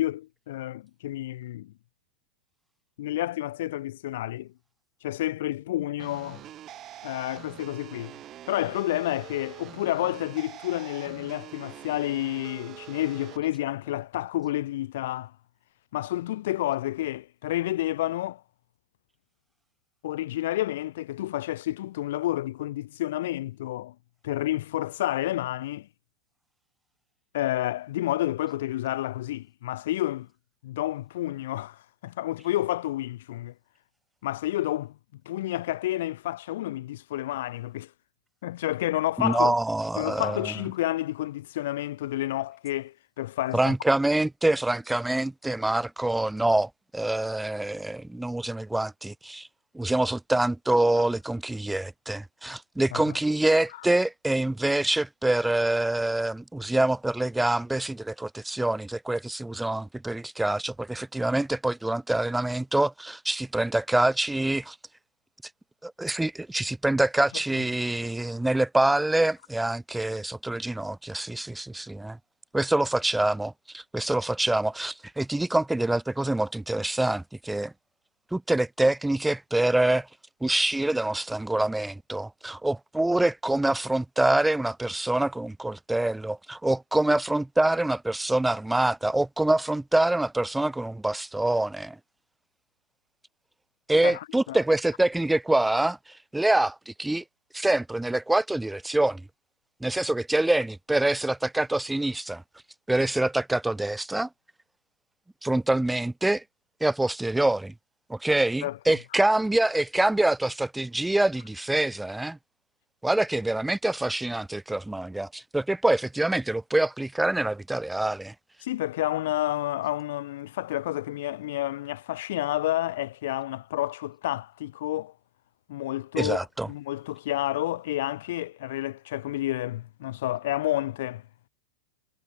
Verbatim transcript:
eh, che mi nelle arti marziali tradizionali c'è sempre il pugno, eh, queste cose qui. Però il problema è che, oppure a volte addirittura nelle, nelle arti marziali cinesi, giapponesi, anche l'attacco con le dita, ma sono tutte cose che prevedevano originariamente che tu facessi tutto un lavoro di condizionamento per rinforzare le mani, eh, di modo che poi potevi usarla così. Ma se io do un pugno, tipo io ho fatto Wing Chun, ma se io do un pugno a catena in faccia a uno mi disfo le mani, capito? Cioè, perché non ho fatto, no, non ho fatto cinque anni di condizionamento delle nocche per fare... Francamente, francamente, Marco, no, eh, non usiamo i guanti, usiamo soltanto le conchigliette. Le conchigliette e invece per, eh, usiamo per le gambe, sì, delle protezioni, che è quelle che si usano anche per il calcio, perché effettivamente poi durante l'allenamento ci si prende a calci, sì, ci si prende a calci nelle palle e anche sotto le ginocchia, sì, sì, sì, sì, eh. Questo lo facciamo, questo lo facciamo. E ti dico anche delle altre cose molto interessanti, che tutte le tecniche per uscire da uno strangolamento, oppure come affrontare una persona con un coltello, o come affrontare una persona armata, o come affrontare una persona con un bastone. E tutte queste tecniche qua le applichi sempre nelle quattro direzioni, nel senso che ti alleni per essere attaccato a sinistra, per essere attaccato a destra, frontalmente e a posteriori, ok? E cambia, e cambia la tua strategia di difesa, eh? Guarda che è veramente affascinante il Krav Maga, perché poi effettivamente lo puoi applicare nella vita reale. Sì, perché ha una, ha un, infatti la cosa che mi, mi- mi affascinava è che ha un approccio tattico molto, Esatto. molto chiaro e anche, rela- cioè come dire, non so, è a monte.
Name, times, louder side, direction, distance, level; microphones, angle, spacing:
voice 1, 0.0-1.7 3.0-4.5 5.0-6.4 7.0-8.2 8.5-15.3 15.9-18.4 20.0-24.0 24.2-25.9 27.3-30.3 30.6-33.5 34.2-37.9 38.4-39.5 40.0-43.7 52.9-53.0 94.0-94.6 108.6-109.0 118.6-125.1 125.7-126.4 126.7-131.2, left 14 dB, 55° left, 1.8 m, -30 dB
sound 1, 6.0-13.4, right 12 dB, 30° right, 2.5 m, -44 dB
voice 2, 39.2-40.5 43.5-49.5 49.7-64.8 65.8-72.2 72.5-77.7 78.3-80.1 80.4-92.0 93.9-96.0 96.3-97.2 97.5-99.2 99.8-102.4 102.9-104.3 105.4-106.4 106.8-107.7 108.1-112.4 113.0-118.3 126.2-126.7, right 2 dB, 5° right, 1.0 m, -25 dB
figure-of-eight pair, 90°, 0 cm